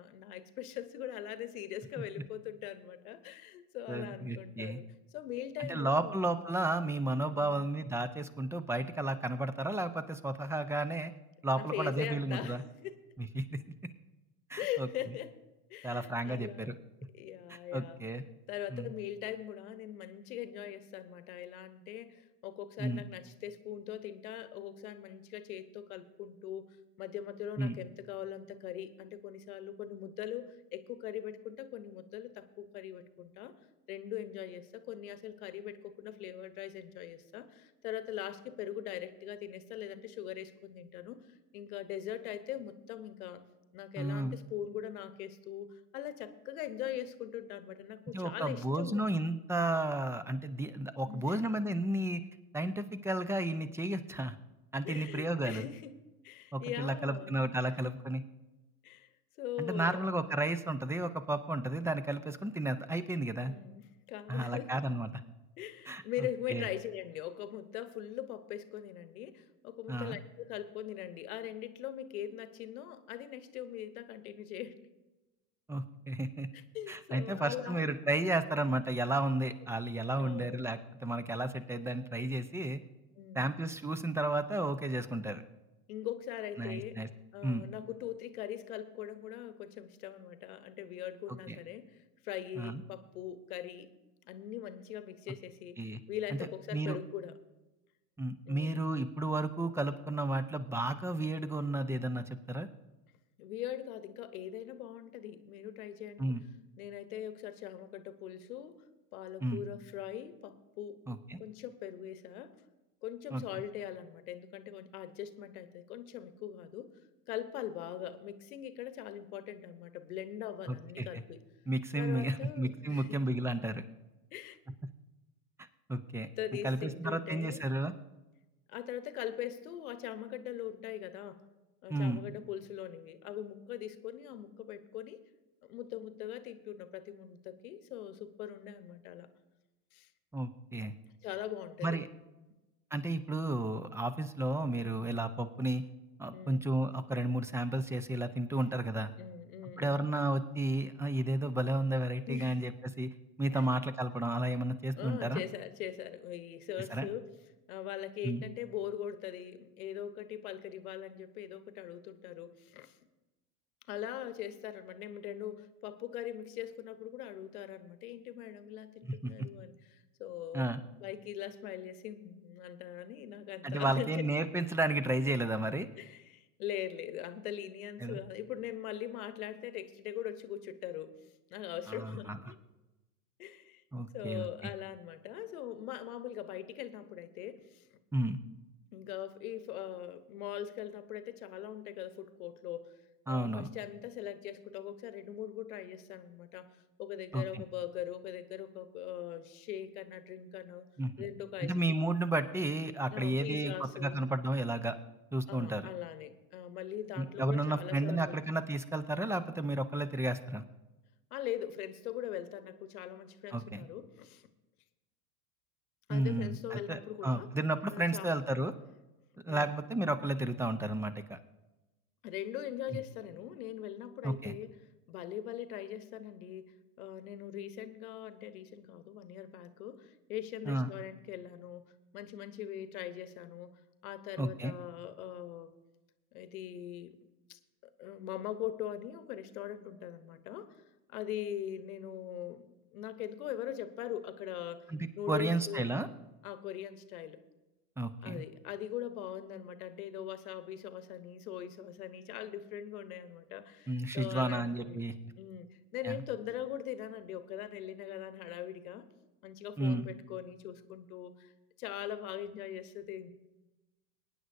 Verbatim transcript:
నా ఎక్స్‌ప్రెషన్స్ గూడా అలానే సీరియస్‌గా వెళ్ళిపోతుంటాయన్నమాట. సో, అలా ఓకే. ఓకే. అనుకుంటారు. సో, మీల్ అంటే టైమ్‌లో లోపల లోపల మీ హ్మ్. మనోభావాల్ని దాచేసుకుంటూ బయటికలా కనపడతారా? లేకపోతే స్వతహాగానే నా లోపల కూడా అదే ఫేజే అంత. ఫీలింగుంటదా? ఓకే. చాలా ఫ్రాంక్‌గా అలా. జెప్పారు. యాహ్! యాహ్! ఓకే. తర్వాత హ్మ్. మీల్ టైమ్ గూడా నేను మంచిగా ఎంజాయ్ చేస్తా అన్నమాట. ఎలా అంటే ఒక్కొక్కసారి హ్మ్. నాకు నచ్చితే స్పూన్‌తో తింటా. ఒక్కొక్కసారి మంచిగా చేత్తో కలుపుకుంటూ మధ్య మధ్యలో హ్మ్. నాకెంత కావాలో అంత కర్రీ అంటే కొన్నిసార్లు కొన్ని ముద్దలు ఎక్కువ కర్రీ పెట్టుకుంటా. కొన్ని ముద్దలు తక్కువ కర్రీ పెట్టుకుంటా. రెండు ఎంజాయ్ చేస్తా. కొన్ని అసలు కర్రీ పెట్టుకోకుండా ఫ్లేవర్డ్ రైస్ ఎంజాయ్ చేస్తా. తర్వాత లాస్ట్‌కి పెరుగు డైరెక్ట్‌గా తినేస్తా. లేదంటే షుగర్ ఏసుకొని తింటాను. ఇంకా డెజర్ట్ అయితే మొత్తం ఇంకా నాకెలా హ్మ్. అంటే స్పూన్ గూడా నాకేస్తూ అలా చక్కగా ఎంజాయ్ చేసుకుంటూ ఉంటా అన్నమాట. నాకు అంటే ఒక చాలా ఇష్టము. భోజనం ఇంత అంటే ది ఒక భోజనం మీద ఇన్ని సైంటిఫికల్‌గా ఇన్ని చేయొచ్చా? అంటే ఇన్ని ప్రయోగాలు. ఒకటి ఇలా కలుపుకొని, యాహ్! ఒకటి అలా కలుపుకొని. సో అంటే నార్మల్‌గా ఒక రైస్ ఉంటది. ఒక పప్పు ఉంటది. దాన్ని కలిపేసుకొని తినేత్తా అయిపోయింది గదా! హ్మ్. అహా! అలా కాదు. కాదనమాట. మీరు మీరు ఓకే. ట్రై చేయండి. ఒక ముద్ద ఫుల్లు పప్పేసుకొని తినండి. ఒక ముద్ద ఆ! లైట్‌గా కలుపుకొని తినండి. ఆ రెండిట్లో మీకేది నచ్చిందో అది నెక్స్ట్ మిగతా కంటిన్యూ చేయండి. ఓకే. సో, అయితే ఫస్ట్ అలా మీరు ట్రై జేస్తారనమాట. ఎలా ఉంది? ఆళ్ళు ఎలా వండారు? అవును. లేకపోతే మనకెలా సెట్ అయిద్దని ట్రై జేసి హ్మ్. శాంపిల్స్ చూసిన తర్వాత ఓకే జేసుకుంటారు. ఇంకొకసారయితే నైస్. నైస్. హ్మ్. ఆహ్, నాకు టూ త్రీ కర్రీస్ కలుపుకోవడం గూడా కొంచెం ఇష్టమనమాట. అంటే వియర్డ్‌గా ఉన్నా ఓకే. సరే ఫ్రై, ఆ! పప్పు, కర్రీ అన్నీ మంచిగా మిక్స్ చేసేసి ఓకే. వీలైతే అంటే ఒక్కొక్కసారి మీరు పెరుగు గూడా. హ్మ్. హ్మ్. మీరు ఇప్పుడు వరకు కలుపుకున్న వాటిలో బాగా వియర్డ్‌గా ఉన్నదేదన్నా చెప్తారా? వియర్డ్ కాదు. ఇంకా ఏదైనా బావుంటది. మీరు ట్రై చేయండి. హ్మ్. నేనైతే ఒకసారి చామగడ్డ పులుసు, హ్మ్. పాలకూర ఫ్రై, పప్పు, ఓకే. కొంచెం పెరుగేసా. కొంచెం ఓకే. సాల్ట్ ఎయాలన్నమాట. ఎందుకంటే కొంచెం అడ్జస్ట్‌మెంట్ అయితది. కొంచెం ఎక్కువ కాదు. కలపాలి బాగా. మిక్సింగ్ ఇక్కడ చాలా ఇంపార్టెంట్ అన్నమాట. బ్లెండ్ అవ్వాలి అన్నీ ఓకే. కలిపి. మిక్సింగ్ మి తర్వాత మిక్సింగ్ ముఖ్యం బిగిలంటారు. ఓకే. కొత్తది కలిపేసిన తర్వాత తింటుంటే ఏం జేశారు? ఆ తర్వాత కలిపేస్తూ ఆ చామగడ్డలు ఉంటాయి గదా! ఆహ్, హ్మ్. చామగడ్డ పులుసులోనివి. అవి ముక్క తీసుకొని, ఆ ముక్క పెట్టుకొని ముద్ద ముద్దగా తింటున్నా ప్రతి ముద్దకి. సో, సూపరుండే అన్నమాట అలా. ఓకే. చాలా బావుంటది. మరి అంటే ఇప్పుడు ఆఫీస్‌లో మీరు ఇలా పప్పుని ఆహ్, హ్మ్. కొంచెం ఒక రెండు, మూడు శాంపిల్స్ చేసి ఇలా తింటూ ఉంటారు గదా! హ్మ్. హ్మ్. హ్మ్. అప్పుడెవరన్నా వచ్చి ఆహ్, ఇదేదో భలే ఉందే వెరైటీగా అని జెప్పేసి మీతో మాటలు కలపడం అలా ఏమన్నా చేస్తూ ఆ! ఉంటారా? చేశారు. చేశారు. ఈ సర్స్ చేసారా? ఆహ్, హ్మ్. వాళ్ళకేంటంటే బోర్ కొడతది. ఏదో ఒకటి పలకరివ్వాలని జెప్పి ఏదో ఒకటి అడుగుతుంటారు. అలా చేస్తారనమాట. నేను రెండు పప్పు, కర్రీ మిక్స్ చేసుకున్నప్పుడు కూడా అడుగుతారనమాట. "ఏంటి మేడం ఇలా తింటున్నారు" అని. సో, ఆ! పైకి ఇలా స్మైల్ చేసి హుహు అంటా గానీ నాకంత అంటే వాళ్ళకేం చెప్ నేర్పించడానికి ట్రై చేయలేదా మరి? లేదు లేదు. అంత లీనియన్స్ లేదా? గాదు. ఇప్పుడు నేను మళ్ళీ మాట్లాడితే నెక్స్ట్ డే గూడా వచ్చి కూర్చుంటారు. నాకవసరమా? ఆహా! So, okay. ఓకే. అలా అన్నమాట. సో, మా మామూలుగా బయటికెళ్ళినప్పుడైతే హ్మ్. ఇంకా ఫ్ ఈ ఫ్ ఆహ్, మాల్స్‌కెళ్ళినప్పుడైతే చాలా ఉంటాయి కదా! ఫుడ్ కోర్ట్‌లో. ఆహ్, అవును. ఫస్ట్ అంతా సెలెక్ట్ చేసుకుంటా. ఒక్కొక్కసారి రెండు, మూడు కూడా ట్రై చేస్తాననమాట. ఒక దగ్గర ఓకే. ఒక బర్గరు, ఒక దగ్గర ఒక ఆహ్, షేక్ అన్న, డ్రింక్ అనో, హుహు. లేదంటే ఒక అంటే ఐస్ మీ క్రీము. మూడ్‌ని బట్టి ఆ! అక్కడ ఏది పిజ్జాసు. కొత్తగా కనపడడం ఇలాగా చూస్తూ ఆ! ఉంటారు. అలానే. ఆ! మళ్ళీ హ్మ్. దాంట్లో కూడా ఎవరినన్నా చాలా ఫ్రెండ్‌ని సార్లు అక్కడికన్నా తీసుకెళ్తారా? లేపోతే మీరొక్కళ్ళే తిరిగేస్తారా? ఆ! లేదు. ఫ్రెండ్స్‌తో గూడా వెళ్తాను. నాకు చాలా మంచి ఫ్రెండ్స్ ఓకే. ఉన్నారు. అయితే హ్మ్. ఫ్రెండ్స్‌తో అయితే వెళ్ళినప్పుడు ఆ! కూడా కుదిరినప్పుడు ఆహ్, చా ఫ్రెండ్స్‌తో ఎళ్తారు. హ్మ్. లేకపోతే మీరొక్కళ్ళే తిరుగుతా ఉంటారనమాట ఇక. రెండు ఎంజాయ్ హ్మ్. చేస్తా నేను. నేను ఓకే. వెళ్ళినప్పుడైతే భలే! భలే! ట్రై చేస్తానండి. ఆహ్, నేను రీసెంట్‌గా అంటే రీసెంట్ కాదు ఒక ఇయర్ బ్యాక్ ఏషియన్ ఆ! రెస్టారెంట్‌కెళ్ళాను. మంచి మంచివి ట్రై చేశాను. ఆ తర్వాత ఓకే. ఆహ్, ఇది మమ్మగోటో అని ఒక రెస్టారెంట్ ఉంటదనమాట. అది నేను నాకెందుకో ఎవరో చెప్పారు అక్కడ అంటే కొరియన్ నూడిల్స్ స్టైలా? ఆ! Korean style. ఓకే. అది. అది గూడా బావుందనమాట. అంటే ఏదో వసాబీ సాస్ అని, సోయ్ సాస్ అని చాలా డిఫరెంట్‌గా ఉన్నాయన్నమాట. హ్మ్. సో, షిజ్వానా అని అలాంటివి. జెప్పి. హ్మ్. నేనేం యాహ్! తొందరగా గూడా తిననండి. ఒక్కదాన్ని ఎళ్ళిన గదా! అని హడావిడిగా మంచిగా ఫోన్ హ్మ్. పెట్టుకొని చూసుకుంటూ చాలా బాగా ఎంజాయ్ చేస్తూ తిన్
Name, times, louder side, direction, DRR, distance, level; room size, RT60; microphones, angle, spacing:
voice 1, 0.0-4.8 5.1-6.1 7.3-7.6 11.5-12.9 14.6-15.3 15.7-16.7 17.1-18.0 18.5-26.7 27.0-33.5 33.9-43.4 43.7-49.0 51.0-51.4 54.8-55.9 56.2-57.5 57.8-58.0 58.8-59.1 59.4-60.1 63.4-64.7 65.6-74.7 76.5-77.9 80.1-80.6 83.2-83.5 85.9-87.0 87.3-92.0 92.2-93.9 94.3-97.3 98.5-98.7 103.4-106.4 106.8-108.8 109.1-111.0 111.4-112.6 113.0-116.9 117.3-121.4 121.9-123.2 124.3-124.6 126.4-127.6 128.7-131.4 131.8-135.2 135.6-139.3 139.9-140.1 141.2-142.0 146.3-146.6 149.2-150.1 152.3-152.6 153.5-153.7 154.9-157.3 157.7-162.9 163.9-170.7 171.0-174.1 176.0-181.1 181.5-182.6 183.4-183.8 184.1-188.0 188.9-192.9 193.3-196.7 197.0-200.9 201.2-201.7 202.0-202.1 203.1-204.2 205.5-208.4 211.3-214.5 216.1-217.5 217.9-218.4 219.5-219.7 222.2-224.8 225.1-231.8 232.1-233.7 234.0-235.7 236.3-237.2 237.5-240.7 241.1-244.9 245.2-245.9 246.4-247.4 248.2-255.0 255.4-255.7 255.9-259.1 259.4-261.5 261.8-263.3, left 11 dB, 70° left, 12 dB, 1.1 m, -41 dB
voice 2, 3.9-4.8 5.6-11.1 11.4-12.6 13.2-13.6 14.5-14.9 15.8-16.7 17.5-18.2 18.7-18.9 22.8-23.0 27.6-27.8 44.0-44.3 48.1-52.2 52.5-54.4 54.7-55.7 56.5-58.2 59.6-63.5 64.3-65.1 65.9-66.0 66.5-66.6 69.9-70.2 75.7-76.5 76.9-82.8 83.4-85.4 86.6-87.1 87.4-87.6 91.3-91.6 92.6-92.8 95.8-96.0 96.7-97.0 98.2-102.7 106.2-106.4 109.4-109.6 111.1-111.4 113.3-113.4 120.7-121.2 121.7-123.8 124.8-124.9 125.9-126.3 126.6-127.9 131.9-132.2 140.3-140.9 141.8-142.1 142.9-145.8 146.2-149.1 149.8-152.7 153.0-153.1 153.4-155.4 156.9-157.1 158.2-158.4 169.0-169.5 170.5-170.8 173.6-175.9 178.0-178.2 181.9-182.4 183.9-184.7 188.1-188.4 193.3-193.7 197.3-197.6 201.0-201.1 201.6-204.9 205.3-205.9 207.2-210.6 213.5-213.9 216.1-218.7 219.4-221.4 224.2-224.6 230.7-230.9 234.4-234.7 244.9-246.1 248.0-248.4 253.9-255.1 256.0-256.2 259.8-260.1, right 1 dB, 5° right, 12 dB, 0.6 m, -33 dB
22.0 x 9.8 x 2.7 m, 1.1 s
hypercardioid pair, 100°, 45 cm